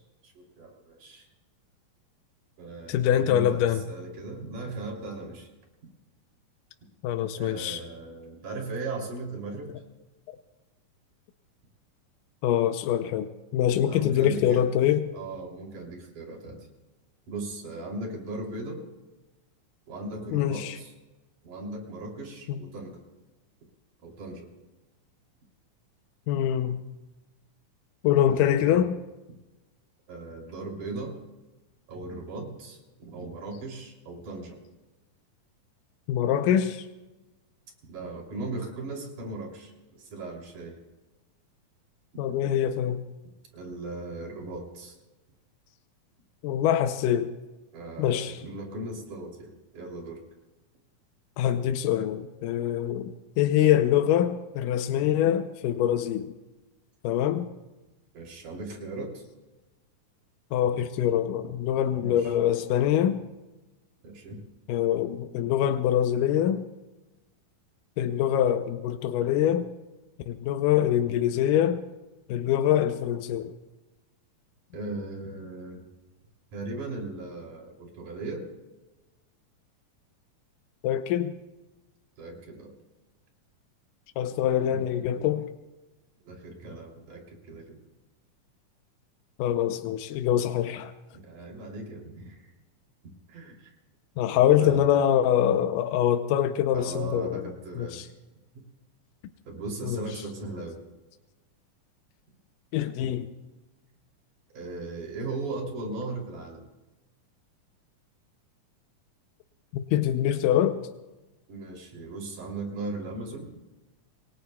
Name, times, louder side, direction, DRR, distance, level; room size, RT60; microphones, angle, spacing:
voice 1, 0.2-1.3 2.6-5.5 7.3-9.7 13.9-14.7 15.1-16.7 17.3-18.9 19.9-20.9 21.4-23.0 24.0-24.5 28.3-28.8 30.1-31.2 31.9-34.6 37.9-39.7 40.0-40.8 43.5-45.0 47.7-50.2 58.1-59.2 62.0-62.3 64.0-64.4 74.7-75.8 76.5-78.5 82.2-82.8 84.7-84.8 86.2-87.8 91.1-92.5 93.3-93.7 94.4-94.9 96.7-98.1 98.5-98.6 99.5-100.8 104.5-106.6 111.5-113.5, right 2 dB, 70° right, 0 dB, 4.5 m, -38 dB
voice 2, 2.9-3.8 7.0-7.8 12.4-13.3 13.5-15.1 20.3-20.8 22.5-22.6 26.3-26.8 28.0-28.9 36.1-36.9 42.2-43.0 46.4-47.3 48.0-48.4 51.4-56.3 57.0-57.5 60.5-63.2 64.7-66.6 68.0-69.7 70.3-71.8 72.3-73.4 80.8-81.3 84.2-85.5 89.4-90.9 94.2-98.1 99.8-100.0 102.7-103.2 109.7-110.8, left 10 dB, 85° left, 7 dB, 2.3 m, -24 dB
26.5 x 19.5 x 2.3 m, 1.1 s
omnidirectional pair, 3.7 m